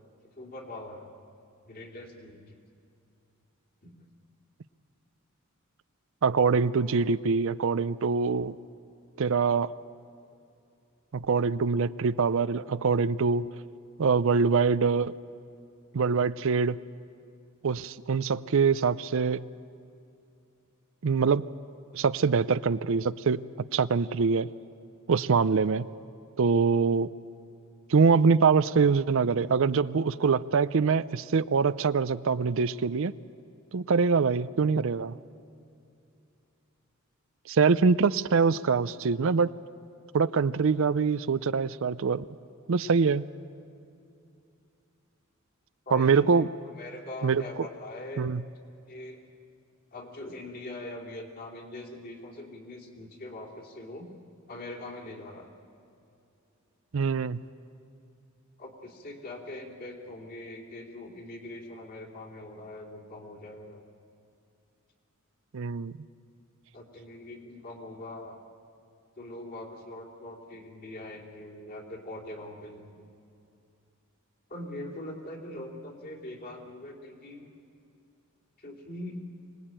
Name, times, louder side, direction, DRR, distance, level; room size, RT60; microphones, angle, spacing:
voice 1, 0.3-1.1 1.6-2.6 3.8-3.9 45.9-46.4 46.8-48.3 48.9-49.2 49.9-54.1 54.5-55.5 58.6-63.8 66.7-68.4 69.2-73.1 74.5-77.5 78.6-79.2, left 1 dB, 45° left, -1 dB, 3.1 m, -42 dB
voice 2, 6.2-8.6 9.2-9.7 11.1-13.4 14.0-15.1 15.9-16.8 17.6-19.4 21.0-21.5 21.9-23.4 23.7-24.5 25.1-25.9 26.4-27.1 27.9-33.1 33.7-35.1 37.5-39.5 40.1-42.2 42.7-43.2 45.9-46.5 47.2-47.4 48.2-48.4 56.9-57.4 65.5-65.9, right 5 dB, 70° right, 15 dB, 0.5 m, -24 dB
25.0 x 19.0 x 9.0 m, 2.6 s
head